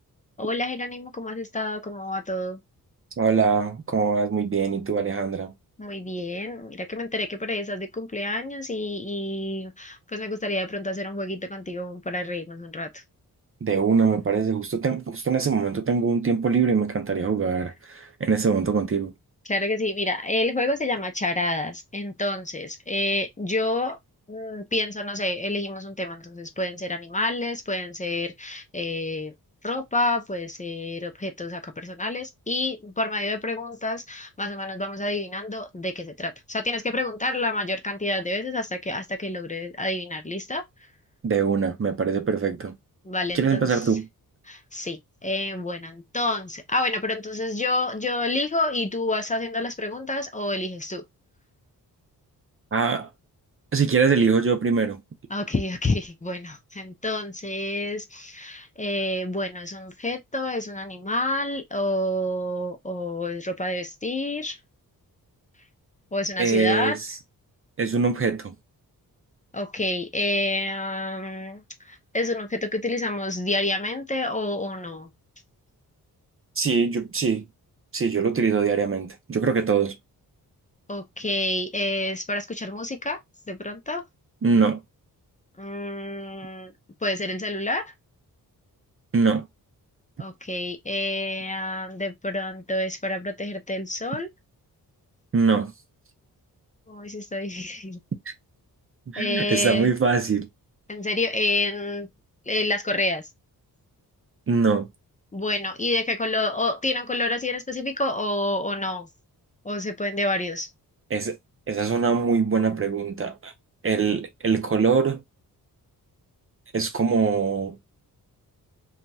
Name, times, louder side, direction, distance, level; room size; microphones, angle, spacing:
voice 1, 0.4-2.6 5.8-13.0 19.5-24.0 24.3-29.3 29.6-40.6 43.0-43.9 44.4-51.0 55.3-64.6 66.1-67.0 69.5-75.1 80.9-83.2 83.5-84.0 85.6-86.7 87.0-87.9 90.2-94.3 96.9-98.0 99.2-99.9 100.9-102.1 102.5-103.3 105.3-109.1 109.6-110.7, left 2 dB, 20° left, 0.6 m, -28 dB
voice 2, 3.2-5.5 13.6-19.1 41.2-42.8 43.3-44.1 52.7-53.1 53.7-55.0 66.4-67.2 67.8-68.5 76.6-77.4 77.9-80.0 84.4-84.8 89.1-89.5 95.3-95.7 99.1-100.5 104.5-104.9 111.1-111.4 111.7-113.5 113.8-115.2 116.7-117.8, right 5 dB, 35° right, 0.6 m, -23 dB
2.9 x 2.3 x 2.6 m
cardioid pair, 90°, 37 cm